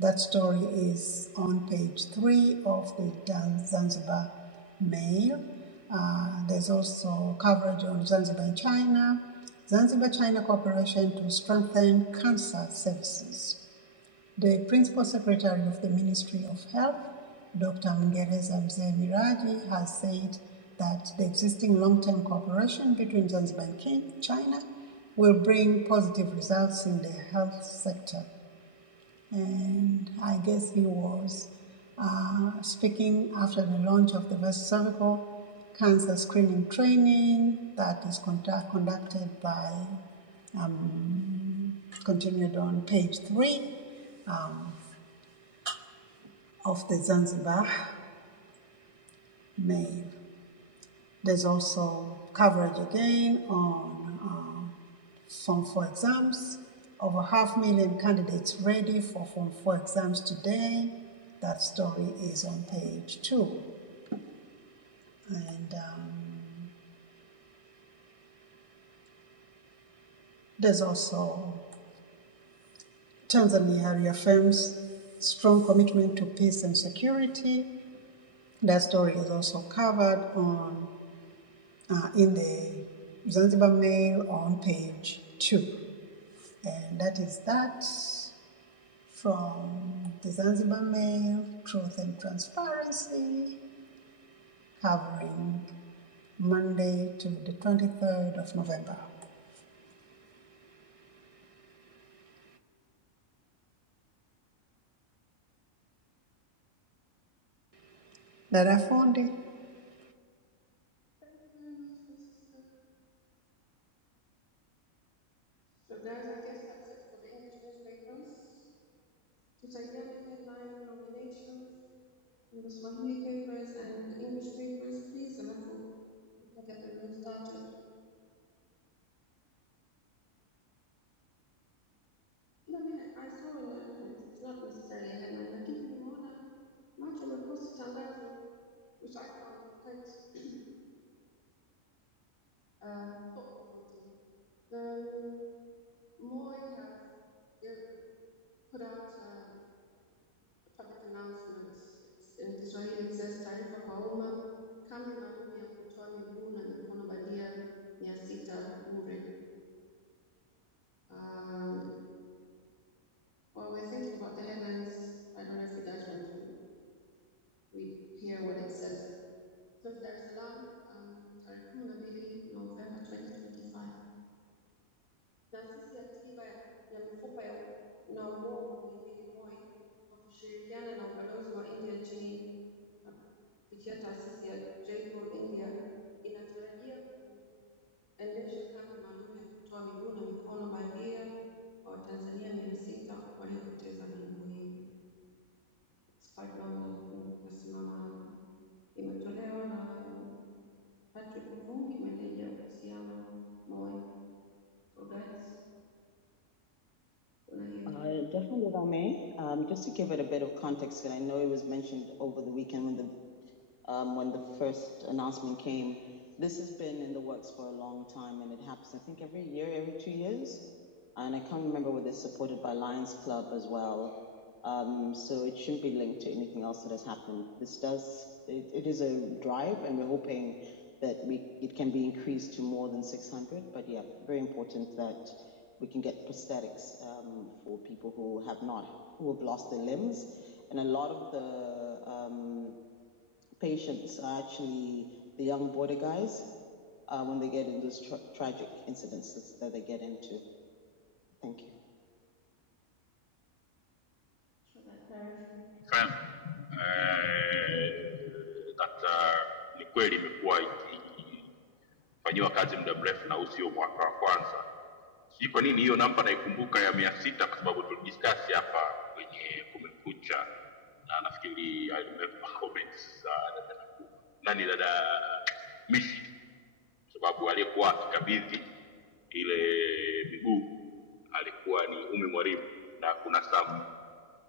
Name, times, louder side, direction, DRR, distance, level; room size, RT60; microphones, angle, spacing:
voice 1, 0.0-4.3 4.8-5.4 5.9-13.6 14.4-17.0 17.5-20.4 20.8-24.7 25.2-28.3 29.3-31.5 32.0-35.2 35.7-40.0 40.5-43.6 44.3-45.0 45.6-45.8 46.2-46.3 46.6-48.1 49.6-50.2 51.2-54.7 55.3-56.6 57.0-60.9 61.4-63.6 64.1-64.2 65.2-66.7 70.6-71.6 73.3-74.8 75.2-77.7 78.6-80.9 81.9-82.9 83.2-85.8 86.6-88.3 89.1-93.5 94.8-95.6 96.4-99.1 108.5-109.3, right 4 dB, 30° right, 8 dB, 0.8 m, -27 dB
voice 2, 111.2-112.7 115.8-118.7 119.6-121.7 122.5-125.8 126.5-127.6 132.7-136.4 137.0-138.4 139.0-140.6 142.8-144.1 144.7-145.4 146.2-146.9 147.6-148.0 148.7-149.6 150.8-154.3 154.8-155.7 156.0-157.6 158.0-159.2 161.1-161.8 163.5-166.5 167.7-167.9 168.1-169.1 169.8-173.9 175.5-176.6 176.9-177.6 178.1-179.6 180.3-182.4 183.0-183.1 183.7-185.7 186.2-187.4 188.2-191.3 191.8-194.9 196.4-198.3 199.0-200.3 201.1-203.3 203.7-204.0 205.0-205.6 207.5-207.9 254.7-256.1, left 1 dB, 90° left, -4 dB, 3.6 m, -43 dB
voice 3, 207.9-213.1 213.8-220.6 221.2-224.2 224.6-238.9 239.2-242.7 243.6-246.4 247.1-250.4 251.4-251.8, left 5 dB, 70° left, 6 dB, 1.5 m, -36 dB
voice 4, 255.9-259.5 259.7-261.0 261.3-261.5 262.2-264.6 265.3-270.5 271.1-273.5 274.4-275.5 275.9-276.2 277.2-278.6 279.3-280.7 281.3-282.6 283.0-283.8, left 7 dB, 45° left, 9 dB, 0.8 m, -31 dB
25.5 x 14.0 x 9.3 m, 2.1 s
omnidirectional pair, 1.4 m